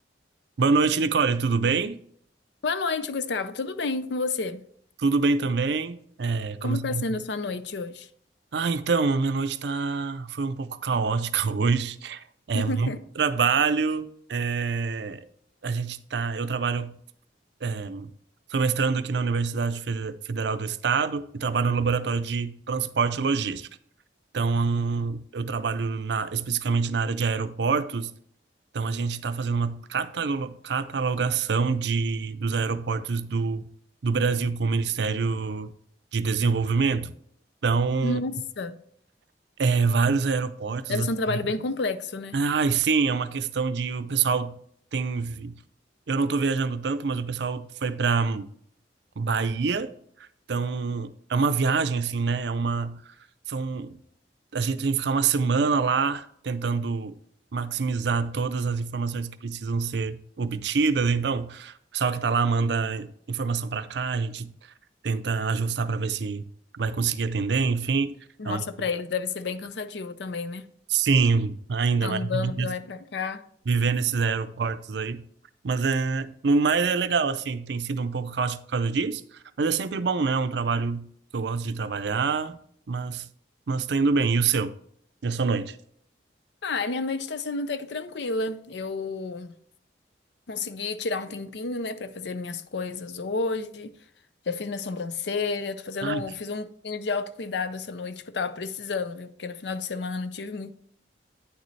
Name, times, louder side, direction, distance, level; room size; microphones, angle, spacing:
voice 1, 0.6-2.0 5.0-7.0 8.5-12.9 13.2-15.3 15.6-16.9 17.6-18.1 18.5-23.7 24.3-28.1 28.7-33.6 34.0-35.7 36.1-37.1 37.6-38.2 39.6-41.4 42.3-44.6 44.9-45.6 46.1-48.5 49.2-49.9 50.2-53.1 53.5-54.0 54.5-57.2 57.5-64.5 65.0-66.5 66.7-68.2 68.4-68.6 70.9-72.7 73.7-75.2 75.6-82.6 82.9-83.3 83.7-84.7 85.2-85.8 96.0-96.3, right 4 dB, 65° right, 0.5 m, -26 dB
voice 2, 2.6-4.6 6.6-8.1 12.5-13.0 38.0-38.8 40.9-42.4 68.4-70.7 72.0-73.4 86.6-89.5 90.5-93.9 94.5-100.7, left 4 dB, 70° left, 0.5 m, -30 dB
9.2 x 6.6 x 3.2 m
head